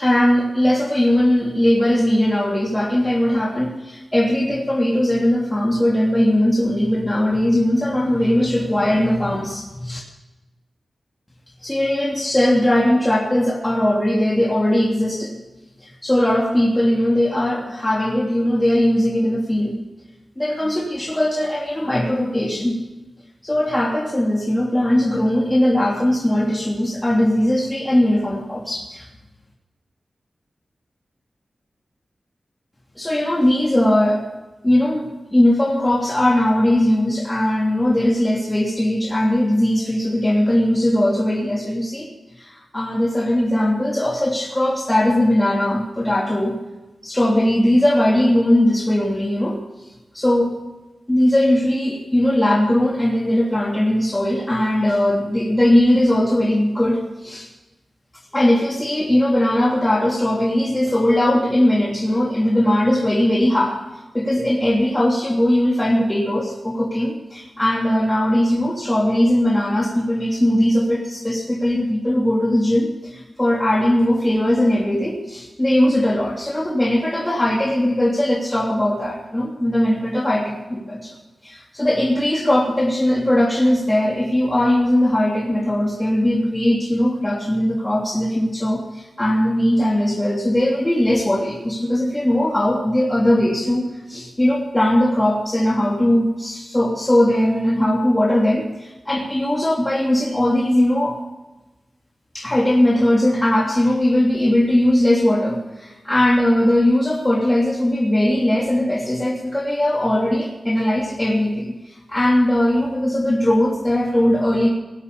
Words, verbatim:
and less of a human labor is needed nowadays. Back in time, what happened? Everything from A to Z in the farms were done by humans only, but nowadays humans are not very much required in the farms. So you know, even self-driving tractors are already there; they already exist. So a lot of people, you know, they are having it. You know, they are using it in the field. Then comes your tissue culture and you know microbiota. So what happens in this, you know, plants grown in the lab from small tissues are diseases free and uniform crops. So you know these uh, you know uniform crops are nowadays used, and you know there is less wastage and they're disease free. So the chemical use is also very less. So you see, uh, there's certain examples of such crops, that is the banana, potato, strawberry. These are widely grown in this way only. You know, so these are usually you know lab grown and then they're planted in soil, and uh, the, the yield is also very good. And if you see, you know, banana, potato, strawberries, they sold out in minutes, you know, and the demand is very, very high. Because in every house you go, you will find potatoes for cooking. And uh, nowadays, you know, strawberries and bananas, people make smoothies of it, specifically the people who go to the gym for adding more flavors and everything. They use it a lot. So, you know, the benefit of the high-tech agriculture, let's talk about that, you know, the benefit of high-tech agriculture. So the increased crop protection production is there. If you are using the high tech methods, there will be a great you know production in the crops in the future and in the meantime as well. So there will be less water use, because if you know how the other ways to you know plant the crops and how to sow, sow them and how to water them, and use of by using all these you know high-tech methods and apps, you know, we will be able to use less water. And uh, the use of fertilizers will be very less, and the pesticides, because we have already analyzed everything. And uh, you know, because of the drones that I've told earlier,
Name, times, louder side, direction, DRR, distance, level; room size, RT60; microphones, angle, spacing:
voice 1, 0.0-10.0 11.6-15.3 15.8-19.7 20.4-22.7 23.4-29.0 33.0-34.3 34.6-42.1 42.4-46.5 47.0-49.6 50.1-50.6 51.1-57.5 58.3-63.8 64.1-101.2 102.3-114.7, left 1 dB, 20° left, -3 dB, 3.1 m, -19 dB
18.5 x 8.3 x 6.8 m, 1.1 s
cardioid pair, 45°, 0 cm